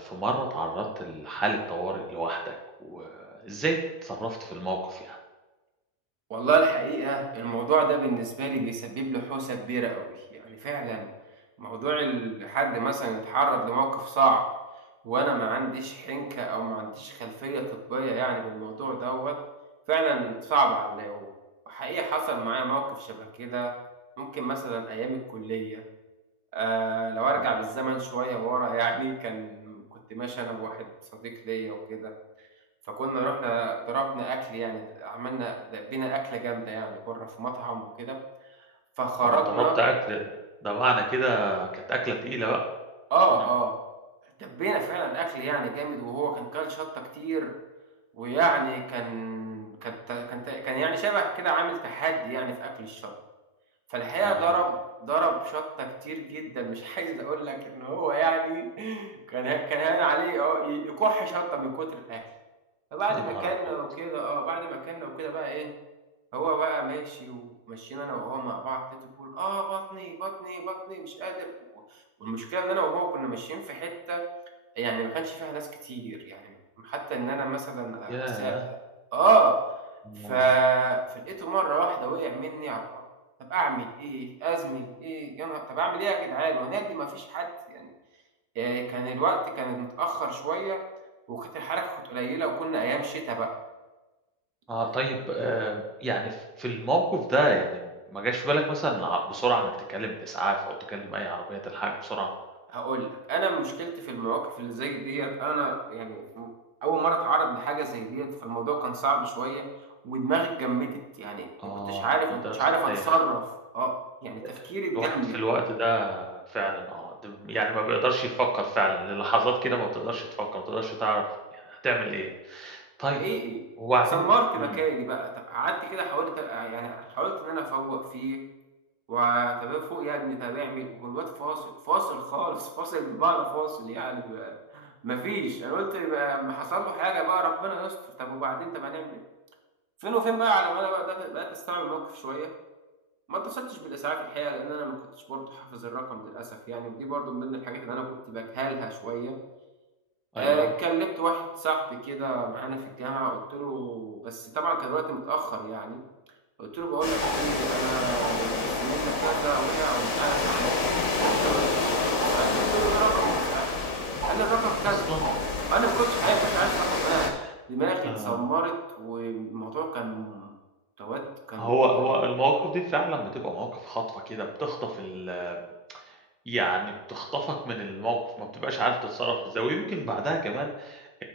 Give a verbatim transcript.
في مرّة اتعرّضت لحالة طوارئ لوحدك، وإزاي اتصرّفت في الموقف يعني؟ والله الحقيقة الموضوع ده بالنسبة لي بيسبب لي حوسة كبيرة أوي، يعني فعلًا موضوع ال حد مثلًا يتعرّض لموقف صعب وأنا ما عنديش حنكة أو ما عنديش خلفية طبية يعني بالموضوع دوّة، فعلًا صعب عليّا، وحقيقي حصل معايا موقف شبه كده ممكن مثلًا أيام الكلية. آآ لو أرجع بالزمن شوية ورا يعني كان كنت ماشي أنا وواحد صديق ليّا وكده، فكنا رُحنا ضربنا أكل يعني د عملنا دبّينا أكلة جامدة يعني برّه في مطعم وكده، آه، ضربت فخرجنا. أكل ده معنى كده كانت أكلة تقيلة بقى. آه، إمم. آه، دبّينا فعلًا أكل يعني جامد وهو كان كَل شطة كتير، ويعني كان كانت كان ت كان يعني شبه كده عامل تحدّي يعني في أكل الشطة، فالحقيقة أها. ضرب ضرب شطة كتير جدًا مش عايز أقول لك إن هو يعني كان ه كان هاين عليه آه ي يكُح شطة من كتر الأكل، فبعد يا ما نهار كَلنا أبيض! وكده آه، بعد ما كَلنا وكده بقى إيه هو بقى ماشي ومشينا أنا وهو مع بعض، لقيته بيقول: "آه بطني، بطني، بطني مش قادر." و والمشكلة إن أنا وهو كنا ماشيين في حتة يعني ما كانش فيها ناس كتير، يعني حتى إن أنا مثلًا أ أسا ياه! آه، ف آه. فلقيته مرة واحدة وقع مني على الأرض، طب أعمل إيه، أزمِل إيه، يا نها طب أعمل إيه يا جدعان، وهناك دي ما فيش حد يعني. آآ كان الوقت كان متأخر شوية، وكانت الحركة كانت قليلة وكنا أيام شتا بقى. آه، طيب آآ، يعني ف في الموقف ده يعني ما جاش في بالك مثلًا ع بسرعة إنك تكلم الإسعاف أو تكلم أي عربية تلحقك بسرعة؟ هاقول لك، أنا مشكلتي في المواقف اللي زي ديّة أنا يعني م أول مرّة أتعرّض لحاجة زي ديّة، فالموضوع كان صعب شوية ودماغي اتجمِّدت، يعني ما كنتش آه، عارف ما كنتش كنت عارف تايهة. أتصرّف، آه، يعني تفكيري الواحد في اتجمِّد. الوقت ده فعلًا آه، د يعني ما بيقدرش يفكّر فعلًا، للحظات كده ما بتقدرش تفكّر، ما بتقدرش تعرف يعني هتعمل إيه. طيب حقيقي، وبعدين سمّرت إمم. مكاني بقى، طَب قعدت كده حاولت أ يعني حاولت إن أنا أفوّق فيه وطَب فوق يا ابني، طَب اعمل والواد فاصل، فاصل خالص، فاصل بمعنى فاصل يعني ب ما فيش، أنا قُلت يبقى أمّا حصل له حاجة بقى ربنا يستر، طَب وبعدين، طَب هنعمل إيه؟ فين وفين بقى على ما أنا بقى بدأت بقيت أستوعب الموقف شوية، ما اتصلتش بالإسعاف الحقيقة، لإن أنا ما كنتش برضه حافظ الرقم للأسف يعني، ودي برضه من ضمن الحاجات اللي أنا كنت باجهلها شوية. آآ أيوه. كلّمت واحد صاحبي كده معانا في الجامعة، قُلت له بس طبعًا كان الوقت متأخّر يعني، قُلت له: "باقول لك إيه، أنا زميلنا كذا وقع ومش عارف أعمل إيه، أنت إسعاف." قُلت له: "إيه رقم الإسعاف؟" قال لي: "الرقم كذا." أصلًا! أنا ما كنتش عارف مش عارف رقم إيه، دماغي آه. اتسمّرت والموضوع كان توت كان هو هو يعني. المواقف دي فعلًا بتبقى مواقف خاطفة كده، بتخطف ال يعني بتخطفك من الموقف، ما بتبقاش عارف تتصرّف إزاي، ويمكن بعدها كمان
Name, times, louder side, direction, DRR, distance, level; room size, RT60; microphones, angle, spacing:
voice 1, 0.0-2.5 2.8-5.2 39.2-40.3 40.6-42.6 54.2-54.6 63.1-63.8 78.1-78.6 80.0-80.4 94.7-102.3 111.6-112.1 112.4-112.6 112.9-113.0 114.4-114.7 114.9-121.2 121.5-123.2 123.8-124.2 124.6-124.7 150.3-150.7 164.8-165.3 166.0-166.1 167.1-167.3 168.0-168.4 171.6-175.6 176.1-176.2 176.5-181.2, right 2 dB, ahead, 0 dB, 0.8 m, -28 dB
voice 2, 6.3-11.1 11.6-14.5 15.0-19.4 19.9-21.3 21.7-23.7 24.2-25.8 26.5-30.9 31.2-32.1 33.0-38.2 39.0-39.7 43.1-43.8 44.4-47.5 48.2-53.1 53.9-54.7 55.0-62.2 62.9-65.7 66.3-68.8 69.2-71.5 72.2-74.2 74.7-76.5 76.8-78.8 79.1-79.6 80.2-83.0 83.5-87.9 88.5-90.8 91.3-93.5 102.7-106.5 106.8-109.7 110.0-113.4 113.7-113.9 114.2-115.4 123.1-123.6 124.1-128.4 129.1-139.2 140.0-142.5 143.3-144.9 145.3-149.4 150.4-156.0 156.6-161.7 162.0-163.7 164.3-165.0 165.7-167.3 167.7-170.5 171.0-171.7, right 4 dB, 75° right, 3 dB, 1.7 m, -29 dB
sound 1, 157.0-167.3, left 3 dB, 55° left, 1.7 m, -28 dB
Tick-tock, 157.2-157.3 158.2-158.5 159.2-159.5 160.2-160.3 160.6-160.7 161.2-161.3 162.2-162.3 163.2-163.3 164.2-164.3 165.2-165.3 166.2-166.3, right 3 dB, 55° right, 2.5 m, -29 dB
13.0 x 4.3 x 4.7 m, 1.1 s
omnidirectional pair, 1.8 m